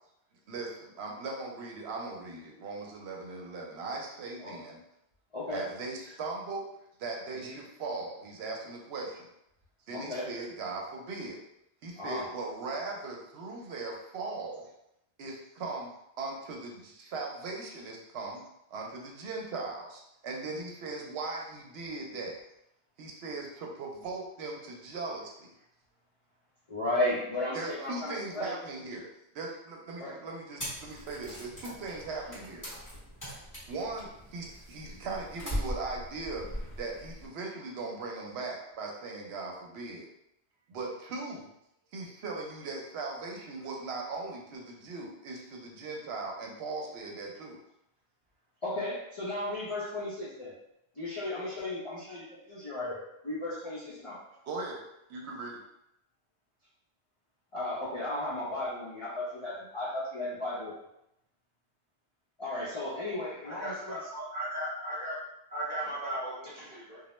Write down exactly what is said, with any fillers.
Listen, I'm, let me read it. I'm going to read it. Romans eleven and eleven. I say then, okay. As they stumble, that they should fall. He's asking the question. Then okay. he said, God forbid. He said, uh-huh. but rather through their fall is come unto the salvation is come unto the Gentiles. And then he says why he did that. He says to provoke them to jealousy. Right. But I'm There's two I'm things saying. happening here. There's, let me right. let me just let me say this. There's two things happening here. One, he's he's kind of giving you an idea that he's eventually gonna bring them back by saying God forbid. But two, he's telling you that salvation was not only to the Jew, it's to the Gentile, and Paul said that too. Okay, so now read verse twenty-six then. You show you, I'm gonna show you, I'm gonna show you the confusion right here. Read verse twenty-six now. Go ahead, you can read. Uh, okay, I don't have my Bible with me. I thought you had, I thought you had the Bible with me. All right, so anyway, I got, I got, I got, I got my Bible. What you read, bro?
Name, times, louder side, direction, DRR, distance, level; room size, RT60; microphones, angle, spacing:
voice 1, 0.5-4.8 5.5-6.6 7.0-9.3 9.9-11.4 11.8-14.7 15.2-15.9 16.2-18.4 18.7-22.4 23.0-25.5 27.5-29.1 29.3-32.7 33.7-36.5 36.8-40.1 40.7-41.5 41.9-47.6 54.5-55.6, right 3 dB, 75° right, 0 dB, 0.8 m, -39 dB
voice 2, 5.3-5.7 7.3-7.6 9.9-10.3 12.0-12.2 26.7-28.5 30.0-30.2 48.6-50.5 50.9-54.2 57.5-60.7 62.4-64.0, left 1 dB, 40° left, -10 dB, 0.5 m, -35 dB
sound 1, 30.6-37.3, equal, 20° left, 0.9 m, -40 dB
voice 3, 63.4-65.1 65.5-67.0, right 1 dB, 40° right, -9 dB, 1.1 m, -36 dB
2.2 x 2.1 x 3.0 m, 0.81 s
omnidirectional pair, 1.1 m